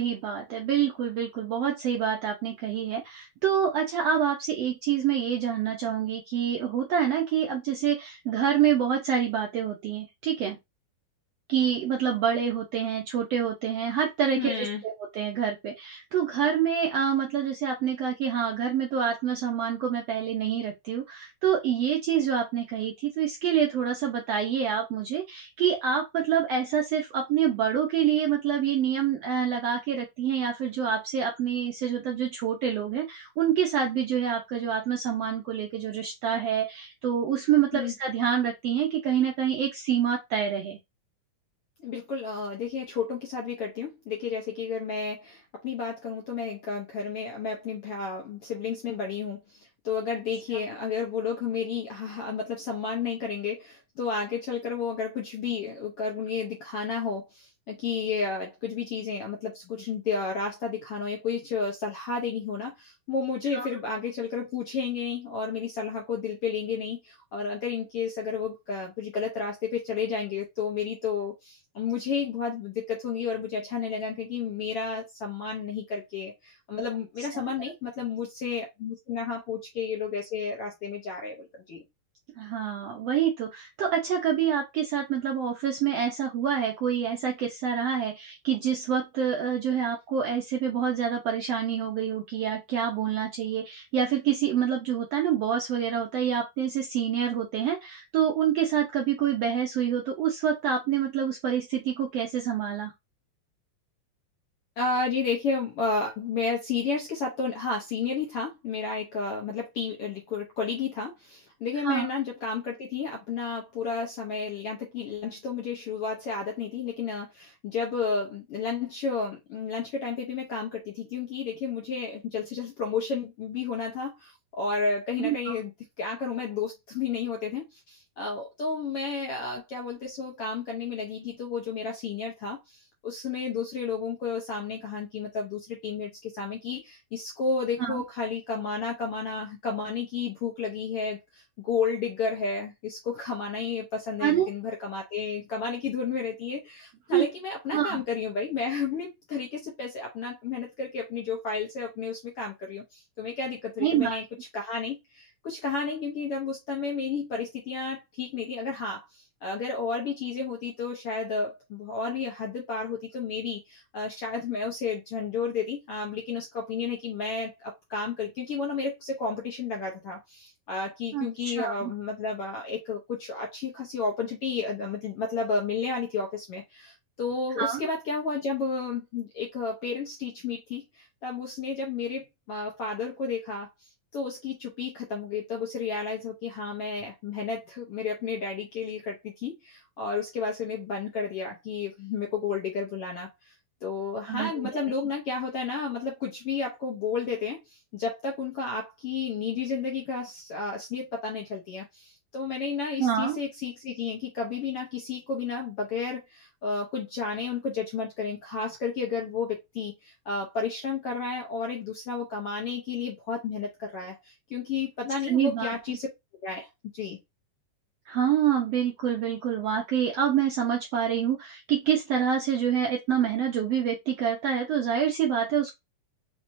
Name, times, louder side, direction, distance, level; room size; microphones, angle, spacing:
voice 1, 0.0-10.6 11.5-40.8 63.5-63.7 82.4-102.9 111.8-112.1 125.2-125.6 137.8-138.0 144.2-144.5 147.1-147.2 147.7-148.0 153.8-154.2 171.1-171.9 177.6-177.8 194.3-194.8 203.0-203.4 215.3-215.7 218.1-225.7, right 9 dB, 75° right, 1.5 m, -27 dB
voice 2, 14.3-14.8 37.7-37.9 41.8-81.8 104.8-125.7 126.0-154.2 154.5-183.7 184.1-193.3 193.8-197.6 197.9-216.1 216.4-216.7 216.9-217.2, left 5 dB, 65° left, 1.5 m, -32 dB
5.9 x 2.9 x 2.6 m
omnidirectional pair, 3.9 m